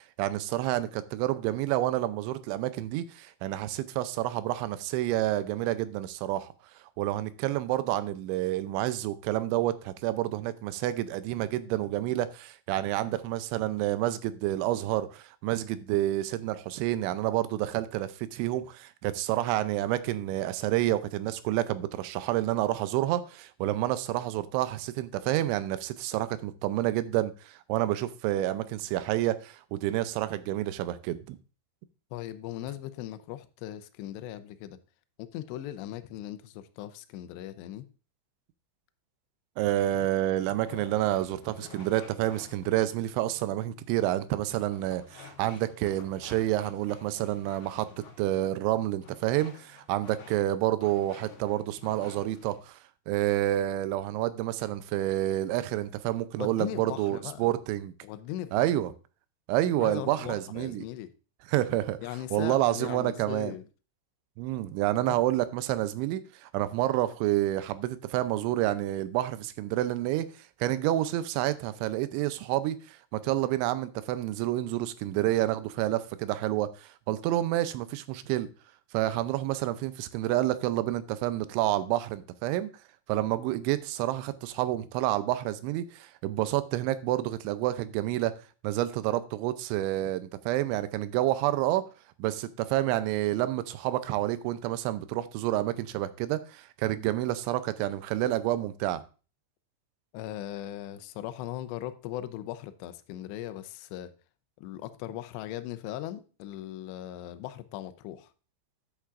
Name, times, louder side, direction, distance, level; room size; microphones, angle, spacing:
voice 1, 0.2-6.5 7.0-31.4 39.6-47.9 48.2-52.8 53.1-57.9 58.5-58.9 59.5-60.8 61.5-62.0 62.3-63.5 64.4-70.3 70.6-78.5 78.9-82.7 83.1-88.3 88.6-91.8 92.2-99.0, right 14 dB, 85° right, 2.9 m, -29 dB
voice 2, 32.1-34.8 35.2-37.9 56.4-57.5 58.0-58.7 59.8-61.1 62.0-63.6 65.1-65.2 100.1-104.1 104.6-108.3, left 13 dB, 80° left, 2.7 m, -39 dB
sound 1, 40.7-52.7, left 5 dB, 60° left, 3.0 m, -51 dB
9.7 x 8.1 x 2.5 m
omnidirectional pair, 5.4 m